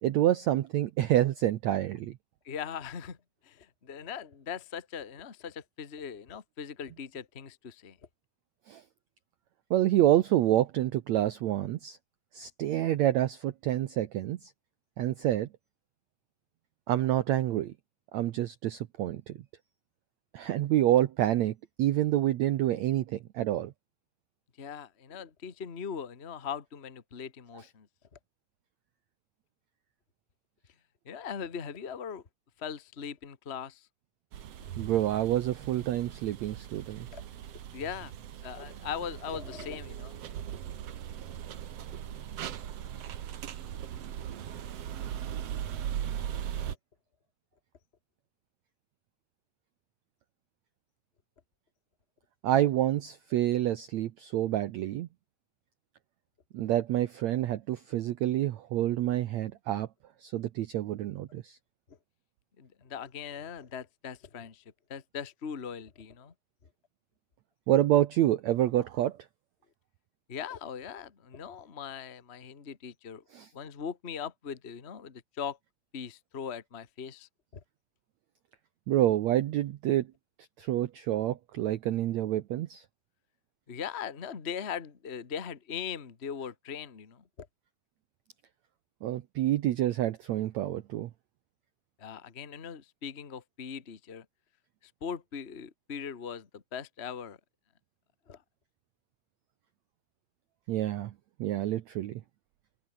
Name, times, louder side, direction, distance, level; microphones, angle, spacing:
voice 1, 0.0-2.2 8.7-8.8 9.7-12.0 12.3-14.5 15.0-15.5 16.9-17.7 18.1-19.4 20.3-23.7 34.8-37.1 52.4-55.1 56.5-59.9 60.2-61.6 67.7-69.2 73.3-73.5 78.9-80.1 80.6-82.8 89.0-91.1 100.7-101.1 101.4-102.2, right 13 dB, 80° right, 1.6 m, -28 dB
voice 2, 2.4-3.2 3.4-8.0 24.6-27.9 31.0-32.2 32.6-33.9 37.1-37.2 37.7-38.1 38.4-40.2 45.7-45.8 61.9-62.0 62.6-64.6 64.9-66.3 70.3-73.2 73.5-75.6 75.9-77.6 83.7-87.5 92.0-94.2 94.8-97.4 98.3-98.4, left 7 dB, 85° left, 0.5 m, -40 dB
sound 1, 34.3-46.7, right 10 dB, 55° right, 1.9 m, -39 dB
omnidirectional pair, 4.3 m